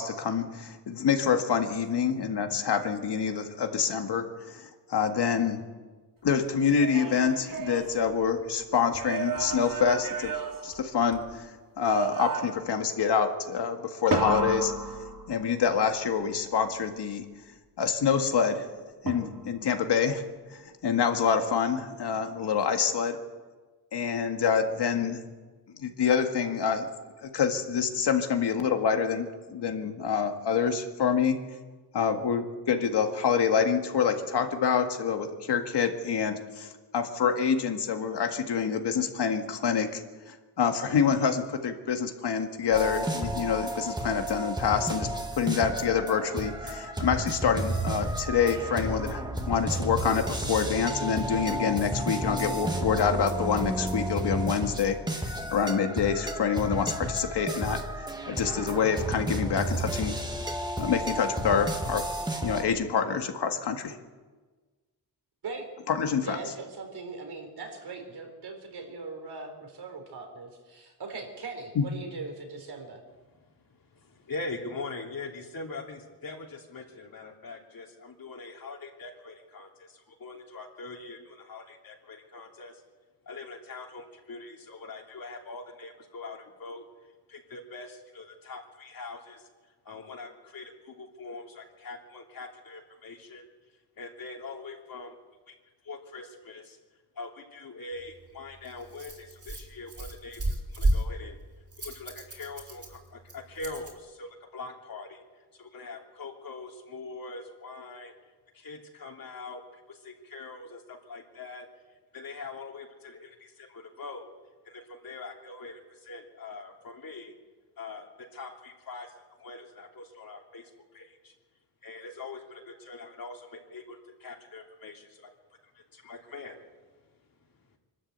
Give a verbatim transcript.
to come. It makes for a fun evening, and that's happening at the beginning of, the, of December. Uh, then there's a community event that uh, we're sponsoring, Snowfest. It's a, just a fun uh, opportunity for families to get out uh, before the holidays. And we did that last year where we sponsored the uh, snow sled in, in Tampa Bay. And that was a lot of fun, uh, a little ice sled. And uh, then the other thing, because uh, this December is going to be a little lighter than, than uh, others for me, uh, we're going to do the holiday lighting tour like you talked about uh, with the Care Kit. And uh, for agents, uh, we're actually doing a business planning clinic. Uh, for anyone who hasn't put their business plan together, you know, the business plan I've done in the past, I'm just putting that together virtually. I'm actually starting uh, today for anyone that wanted to work on it before advance, and then doing it again next week, and I'll get word out about the one next week. It'll be on Wednesday around midday for anyone that wants to participate in that, just as a way of kind of giving back and touching, uh, making in touch with our, our you know, agent partners across the country. Great. Partners and friends. Yeah, that's something, I mean, that's great. Don't, don't forget your uh, referral partners. Okay, Kenny, what are you doing for December? Yeah, good morning. Yeah, December, I think Deborah just mentioned it. As a matter of fact, just I'm doing a holiday decorating contest. So we're going into our third year doing a holiday decorating contest. I live in a townhome community, so what I do, I have all the neighbors go out and vote, pick their best, you know, the top three houses. Um, when I create a Google form so I can cap- one, capture their information. And then all the way from the week before Christmas, uh, we do a wind down Wednesday. So this year, one of the neighbors is going to go ahead and we're going to do like a carols, a, a carols, so like a block party. So we're going to have cocoa, s'mores, wine. The kids come out, people sing carols and stuff like that. Then they have all the way up until the end of December to vote. And then from there, I go ahead and present, uh, from me, uh, the top three prizes of the winners, and I post it on our Facebook page. And it's always been a good turnout, and also make able to capture their information so I can put them into my command.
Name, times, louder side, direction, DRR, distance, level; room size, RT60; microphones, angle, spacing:
voice 1, 0.0-5.6 6.2-10.3 10.6-11.5 11.8-14.7 15.3-17.2 17.8-18.7 19.0-20.2 20.5-23.2 23.9-25.2 25.8-26.9 27.2-31.4 31.9-40.0 40.3-45.1 45.4-55.0 55.3-57.8 58.3-60.2 60.8-62.0 62.4-64.0 65.9-66.4 71.8-71.9, left 6 dB, 85° left, 5 dB, 1.9 m, -26 dB
sound 1, 6.6-8.5 8.9-11.4 11.8-12.8 14.1-15.7 19.1-19.7, right 5 dB, 55° right, 2.4 m, -34 dB
sound 2, 42.7-62.7, right 1 dB, 10° right, 1.7 m, -32 dB
voice 2, 66.3-73.0, right 3 dB, 70° right, 4 dB, 4.2 m, -40 dB
voice 3, 73.2-82.8 83.2-86.8 87.3-93.5 94.0-95.1 95.5-95.6 95.8-96.8 97.1-101.4 101.8-108.1 108.5-111.7 112.1-114.3 114.6-117.3 117.8-121.3 121.8-125.3 125.7-126.6 127.5-127.7, left 3 dB, 60° left, 1 dB, 3.1 m, -43 dB
Rattle, 97.9-103.9, right 1 dB, 35° right, 3.6 m, -33 dB
25.5 x 12.5 x 8.1 m, 1.3 s
wide cardioid pair, 130°, 40 cm